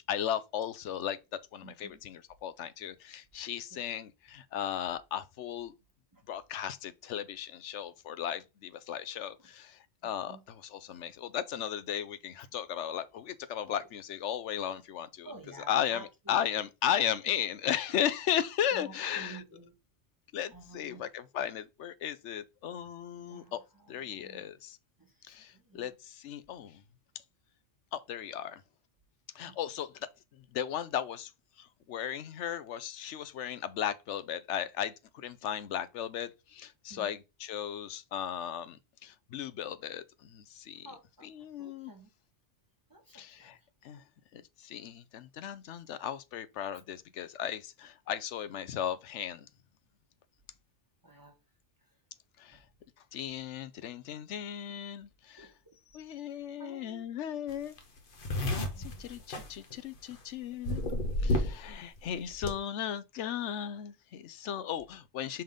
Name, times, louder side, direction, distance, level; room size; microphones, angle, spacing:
voice 1, 0.1-1.2 1.5-5.7 6.3-15.3 15.7-19.4 20.3-23.6 23.9-24.8 25.3-26.8 27.9-28.6 29.3-30.1 30.4-31.3 31.6-40.9 41.2-41.9 43.1-44.0 44.3-49.5 52.4-52.6 53.1-55.5 55.9-57.8 58.8-60.8 61.2-65.4, left 9 dB, 75° left, 0.9 m, -36 dB
voice 2, 1.6-2.0 6.1-6.2 10.0-10.4 13.7-13.8 15.2-16.3 18.7-19.7 20.5-21.0 23.2-24.4 25.0-25.3 25.7-25.9 29.5-29.6 36.9-37.1 40.8-42.1 42.9-43.5 51.0-51.3 55.4-55.5 56.3-57.1 58.6-59.0, right 3 dB, 15° right, 1.3 m, -52 dB
sound 1, 57.5-57.6 57.8-60.2 60.6-61.7 62.0-62.5, left 1 dB, 50° left, 1.3 m, -31 dB
5.5 x 3.7 x 5.1 m
omnidirectional pair, 1.2 m